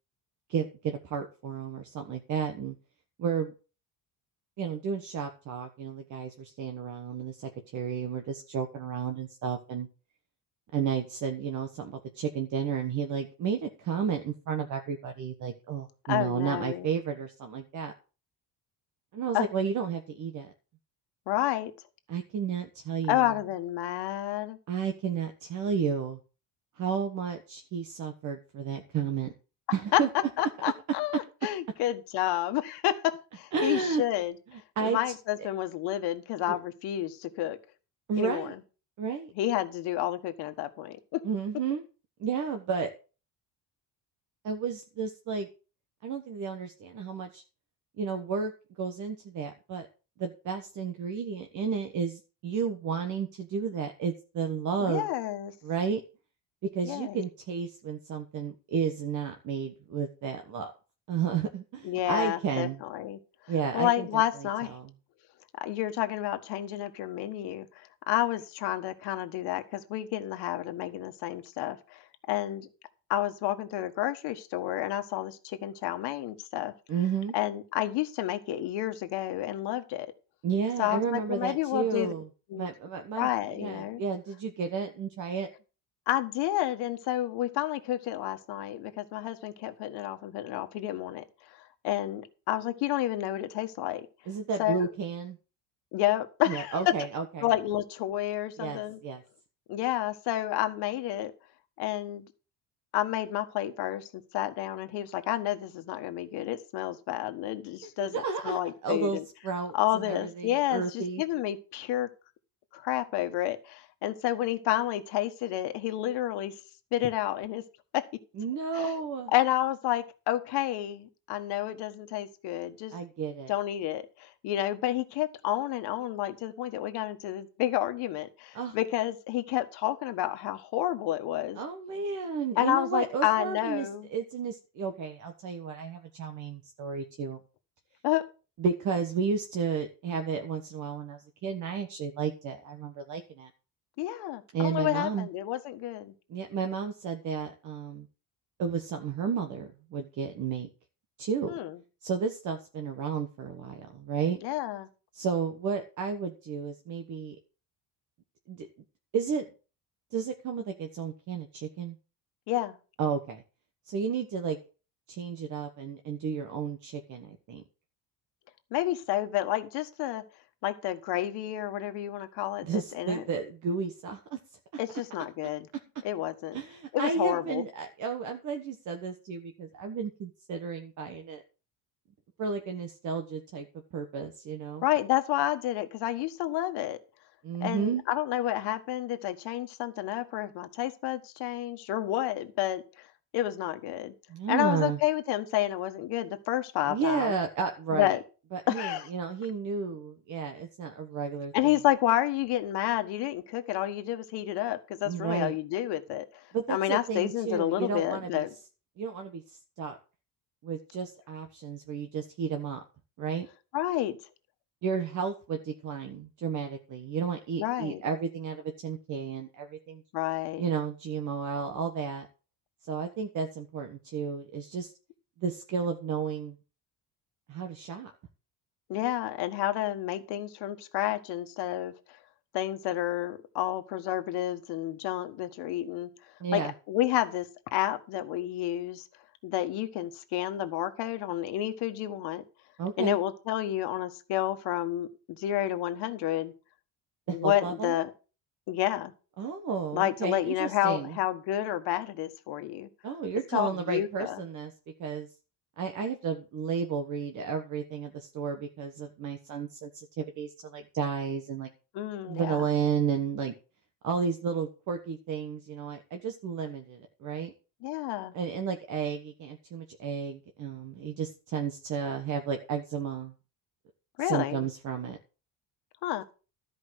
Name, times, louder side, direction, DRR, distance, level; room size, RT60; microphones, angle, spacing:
voice 1, 0.5-2.7 3.2-3.5 4.6-9.9 10.7-17.9 19.1-20.5 22.1-23.3 24.7-26.2 26.8-29.3 29.7-30.1 33.5-34.0 34.8-35.1 36.5-36.6 38.1-38.5 39.0-39.3 41.2-41.8 42.2-42.9 44.4-45.5 46.0-47.4 48.0-48.5 48.8-49.9 50.2-55.1 55.6-56.0 56.7-60.7 61.1-62.8 63.5-64.9 76.9-77.3 80.4-82.3 82.6-85.5 94.3-95.4 96.5-97.5 98.6-99.2 108.0-111.2 118.4-119.3 122.9-123.5 128.5-128.8 131.6-137.4 138.6-143.5 144.5-145.3 146.3-148.1 148.6-150.7 151.2-151.5 152.0-154.4 155.1-157.4 158.5-158.7 159.1-159.5 160.1-162.0 163.0-163.4 163.8-164.6 165.1-167.6 172.6-174.4 176.5-181.4 182.4-183.7 183.9-184.8 187.4-188.0 194.3-195.0 196.9-198.2 198.5-201.5 205.0-205.6 206.5-208.4 209.0-209.4 209.8-209.9 210.6-212.8 213.2-213.5 214.8-220.0 220.6-222.3 222.9-224.9 225.4-226.6 227.5-228.1 236.4-236.7 242.8-243.2 247.3-247.9 249.4-251.2 253.0-254.7 255.0-255.3 255.8-261.7 262.3-263.5 264.0-267.5 268.3-273.3 274.2-275.2, right 6 dB, 45° right, 5 dB, 1.3 m, -32 dB
voice 2, 16.1-16.9 19.3-19.5 21.3-21.7 23.1-24.6 29.9-30.0 30.4-37.6 38.2-38.5 39.3-41.2 54.8-55.5 56.8-57.2 61.8-63.2 63.7-64.7 65.6-72.7 73.1-76.7 77.3-80.1 80.8-82.1 82.5-82.7 83.2-84.0 86.1-91.2 91.6-94.1 94.6-94.9 95.9-96.9 97.4-99.0 99.7-101.3 101.8-102.3 102.9-109.2 109.7-112.1 112.7-116.5 116.9-117.6 117.9-118.1 118.7-118.9 119.3-122.9 123.5-131.6 132.5-134.1 138.0-138.3 144.0-146.1 151.5-151.8 154.4-154.9 162.5-162.8 168.7-170.2 170.6-173.2 174.8-175.7 176.0-176.6 176.9-177.6 184.8-187.0 187.6-192.8 193.3-194.1 194.5-197.4 197.9-198.2 198.7-199.1 201.5-206.4 206.7-208.5 213.7-214.2 217.6-218.0 220.1-220.6 228.9-231.9 232.5-236.1 236.5-236.6 236.9-239.0 239.4-242.4 243.0-246.5 247.3-248.1 248.7-249.1 249.9-252.9 253.5-254.4 261.9-262.7 267.8-268.3 274.2-274.7 276.0-276.2, left 14 dB, 80° left, 8 dB, 1.5 m, -30 dB
13.0 x 5.2 x 6.3 m, 0.34 s
cardioid pair, 165°, 40 cm